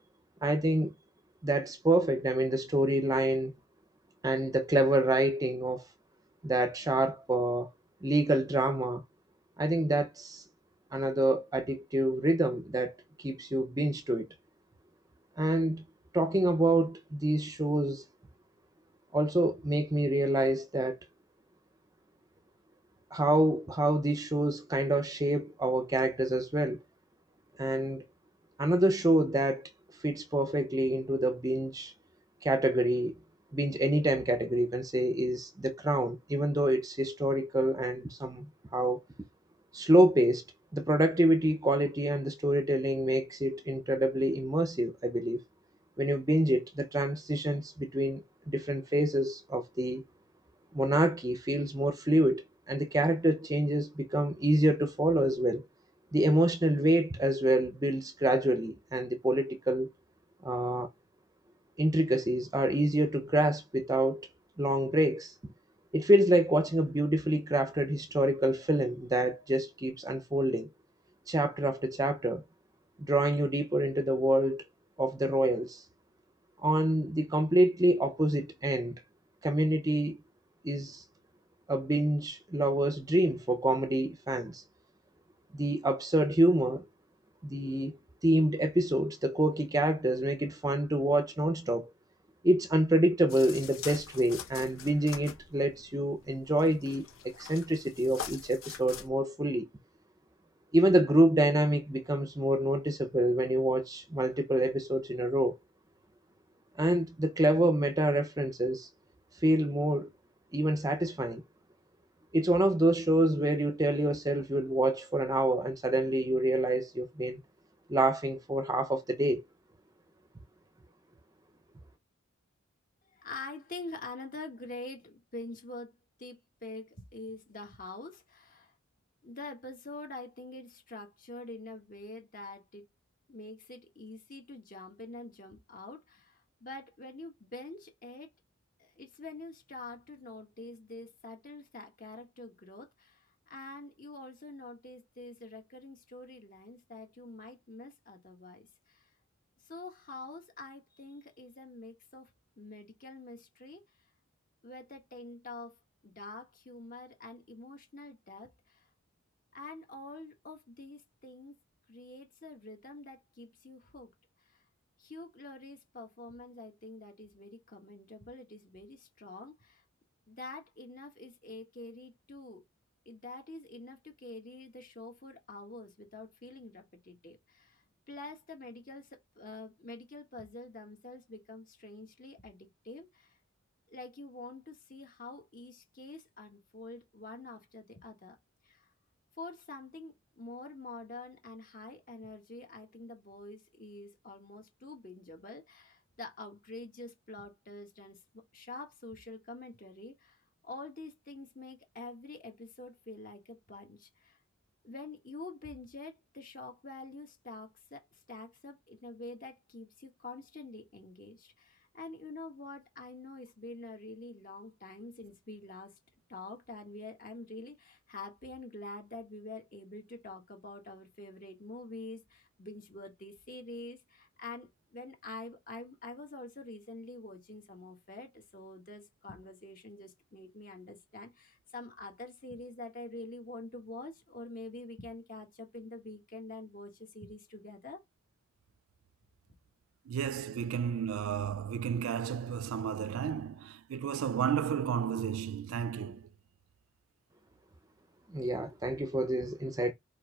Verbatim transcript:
I think that's perfect. I mean, the storyline and the clever writing of that sharp uh, legal drama. I think that's another addictive rhythm that keeps you binge to it. And talking about these shows also make me realize that how how these shows kind of shape our characters as well. And another show that fits perfectly into the binge category, binge anytime category, you can say, is The Crown. Even though it's historical and somehow slow paced, the productivity, quality, and the storytelling makes it incredibly immersive, I believe. When you binge it, the transitions between different phases of the monarchy feels more fluid, and the character changes become easier to follow as well. The emotional weight as well builds gradually, and the political uh, intricacies are easier to grasp without long breaks. It feels like watching a beautifully crafted historical film that just keeps unfolding, chapter after chapter, drawing you deeper into the world of the royals. On the completely opposite end, Community is a binge lover's dream for comedy fans. The absurd humor, the themed episodes, the quirky characters make it fun to watch nonstop. It's unpredictable in the best way, and binging it lets you enjoy the eccentricity of each episode more fully. Even the group dynamic becomes more noticeable when you watch multiple episodes in a row, and the clever meta references feel more even satisfying. It's one of those shows where you tell yourself you'll watch for an hour and suddenly you realize you've been laughing for half of the day. I think another great binge-worthy pick is The House. The episode, I think it's structured in a way that it makes it easy to jump in and jump out. But when you binge it, it's when you start to notice this subtle sa- character growth, and you also notice these recurring storylines that you might miss otherwise. So, House, I think, is a mix of medical mystery with a tint of dark humor and emotional depth, and all of these things creates a rhythm that keeps you hooked. Hugh Laurie's performance, I think, that is very commendable. It is very strong. That enough is a carry too. That is enough to carry the show for hours without feeling repetitive. Plus, the medical s- uh, medical puzzle themselves become strangely addictive. Like you want to see how each case unfold one after the other. For something more modern and high energy, I think The Boys is almost too bingeable. The outrageous plot twist and sm- sharp social commentary, all these things make every episode feel like a punch. When you binge it, the shock value stacks stacks up in a way that keeps you constantly engaged. And you know what? I know it's been a really long time since we last talked, and we are, I'm really happy and glad that we were able to talk about our favorite movies, binge-worthy series, and when I, I I was also recently watching some of it, so this conversation just made me understand some other series that I really want to watch, or maybe we can catch up in the weekend and watch a series together. Yes, we can uh, we can catch up some other time. It was a wonderful conversation. Thank you. Yeah, thank you for this insight.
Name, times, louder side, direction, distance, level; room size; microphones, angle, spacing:
voice 1, 0.4-0.9 1.4-3.5 4.2-5.8 6.4-7.7 8.0-9.0 9.6-10.4 10.9-12.9 13.2-14.3 15.4-15.8 16.1-18.0 19.1-21.0 23.1-26.8 27.6-28.0 28.6-29.7 30.0-31.9 32.4-33.1 33.5-39.0 39.7-40.4 40.7-45.4 46.0-50.0 50.7-55.6 56.1-59.9 60.4-60.9 61.8-64.3 64.6-65.3 65.9-70.7 71.3-72.4 73.1-74.6 75.0-75.8 76.6-79.0 79.4-80.2 80.6-81.0 81.7-84.6 85.5-86.8 87.4-88.0 88.2-91.9 92.4-97.1 97.4-99.7 100.7-105.6 106.8-108.9 109.4-110.1 110.5-111.4 112.3-117.4 117.9-119.4 248.3-249.9, right 1 dB, 15° right, 0.5 m, -27 dB
sound 1, 93.3-99.1, left 8 dB, 80° left, 0.8 m, -44 dB
voice 2, 123.1-125.9 126.2-128.7 129.2-132.8 133.3-138.3 138.8-143.2 143.5-148.7 148.9-149.0 149.6-152.3 152.6-153.8 154.6-155.7 156.0-158.5 159.5-161.5 161.9-164.1 165.0-169.8 170.3-172.6 173.0-177.8 178.1-179.1 179.3-183.3 183.9-188.3 188.7-188.8 189.4-198.2 198.5-200.4 200.6-204.4 204.8-208.0 208.3-215.9 216.3-238.0, left 2 dB, 40° left, 1.7 m, -46 dB
voice 3, 240.1-246.3, right 8 dB, 90° right, 0.3 m, -33 dB
4.7 x 4.6 x 2.3 m
head